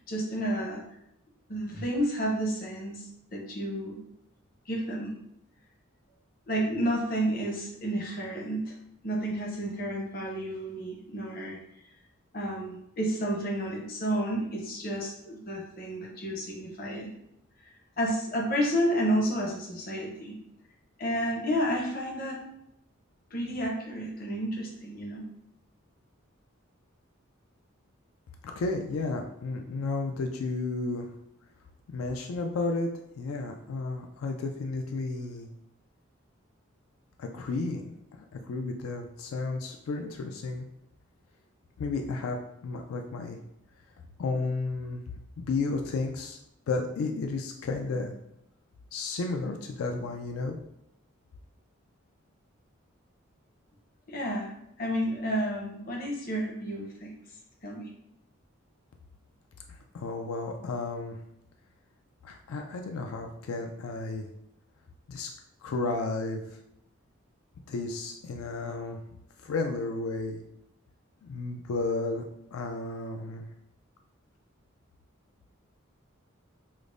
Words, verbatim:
just in a the things have the sense that you give them. Like nothing is inherent. Nothing has inherent value, ne- nor um, is something on its own. It's just the thing that you signify it as a person and also as a society. And yeah, I find that pretty accurate and interesting. You know. Okay, yeah. n- Now that you mention about it, yeah, uh, I definitely agree. Agree with that. Sounds very interesting. Maybe I have my, like my own view of things, but it, it is kind of similar to that one, you know. Yeah. I mean, um, what is your view of things? Tell me. Oh well, um, I, I don't know how can I describe this in a friendlier way, but um,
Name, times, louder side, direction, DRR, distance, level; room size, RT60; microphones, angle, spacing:
voice 1, 0.1-0.8 1.5-4.0 4.7-5.2 6.5-8.7 9.0-11.6 12.3-17.1 17.6-20.3 21.0-22.4 23.3-25.2 54.1-54.5 54.8-57.1 57.6-57.9, equal, 45° left, 0 dB, 0.7 m, -31 dB
voice 2, 28.6-31.1 31.9-32.9 33.2-35.5 37.2-40.6 41.8-43.4 44.2-45.0 45.4-46.4 46.7-48.1 48.9-50.6 59.7-61.2 62.2-64.3 65.1-65.3 65.6-66.6 67.7-69.0 69.4-70.4 71.2-72.2 72.5-73.5, left 3 dB, 90° left, 4 dB, 0.4 m, -32 dB
5.0 x 2.0 x 2.5 m, 0.78 s
head